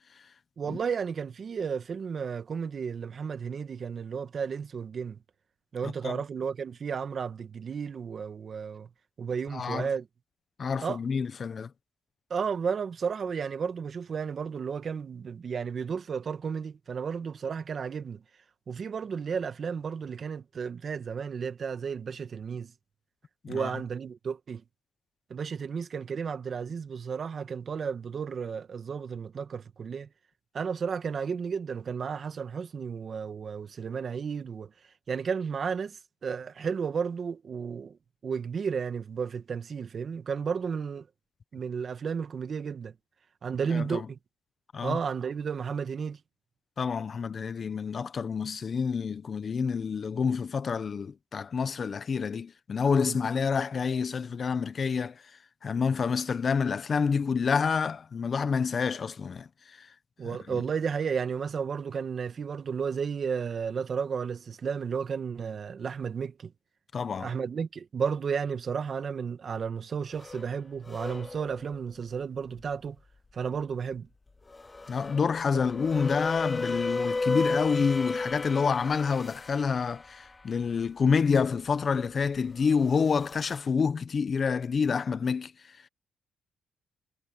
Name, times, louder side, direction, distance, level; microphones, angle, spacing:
voice 1, 0.6-5.2 5.7-8.9 9.2-10.1 10.8-11.0 12.3-18.2 18.7-22.7 23.5-24.6 25.3-30.1 30.5-34.7 35.1-38.0 38.2-41.1 41.5-42.9 43.4-44.2 44.8-46.2 53.0-53.2 60.2-66.5 67.2-73.0 73.3-74.1, right 6 dB, 45° right, 1.8 m, -33 dB
voice 2, 5.8-6.2 9.5-9.9 10.6-11.7 23.4-23.7 43.7-44.1 44.7-45.0 46.8-55.2 55.6-59.9 60.5-60.6 66.9-67.3 74.9-85.8, left 5 dB, 45° left, 1.1 m, -28 dB
sound 1, 70.1-70.5 70.8-71.8 72.6-72.7 74.5-80.4 82.3-83.6, left 3 dB, 20° left, 0.4 m, -34 dB
cardioid pair, 90°, 0 cm